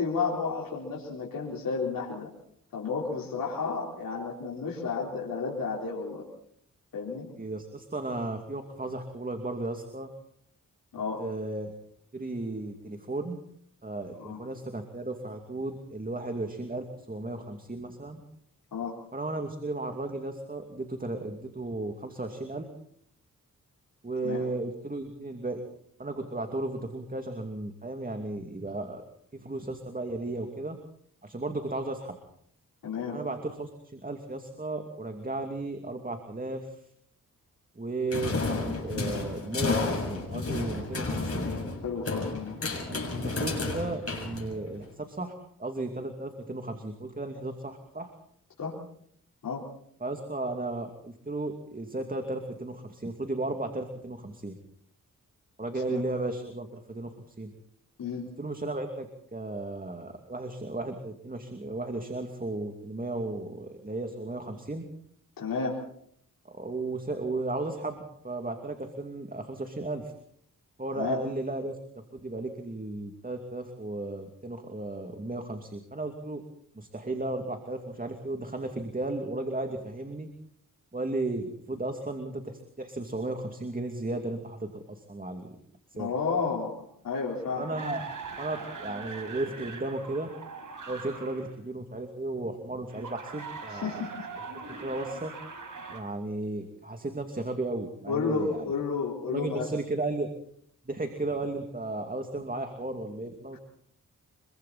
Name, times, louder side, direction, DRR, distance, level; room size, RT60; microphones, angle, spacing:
voice 1, 0.0-2.3 2.7-6.2 6.9-7.3 10.9-11.2 14.2-14.4 18.7-18.9 24.2-24.4 32.8-33.2 41.8-42.6 48.6-48.7 49.4-49.6 55.9-56.0 58.0-58.2 65.4-65.7 70.9-71.2 86.0-86.7 87.0-87.6 93.7-94.1 98.1-99.7, left 5 dB, 85° left, -4 dB, 4.3 m, -31 dB
voice 2, 7.4-10.1 11.2-11.8 12.1-13.4 13.8-18.2 19.1-22.7 24.0-25.6 26.0-29.0 29.3-30.8 31.2-32.2 33.1-36.8 37.8-38.3 38.6-41.5 42.9-45.3 45.6-48.1 50.0-54.6 55.6-57.5 58.4-64.8 66.4-70.1 70.8-76.4 76.7-80.3 80.9-85.6 85.9-86.1 87.6-88.0 88.4-90.3 90.9-93.9 94.7-95.3 95.9-98.7 99.3-100.3 100.9-103.6, right 2 dB, 25° right, 5 dB, 2.6 m, -35 dB
sound 1, 38.1-44.8, left 3 dB, 45° left, 7.3 m, -31 dB
sound 2, 87.3-91.6 92.9-96.0, right 4 dB, 70° right, 4.9 m, -41 dB
26.0 x 23.5 x 4.3 m, 0.66 s
cardioid pair, 75°, 33 cm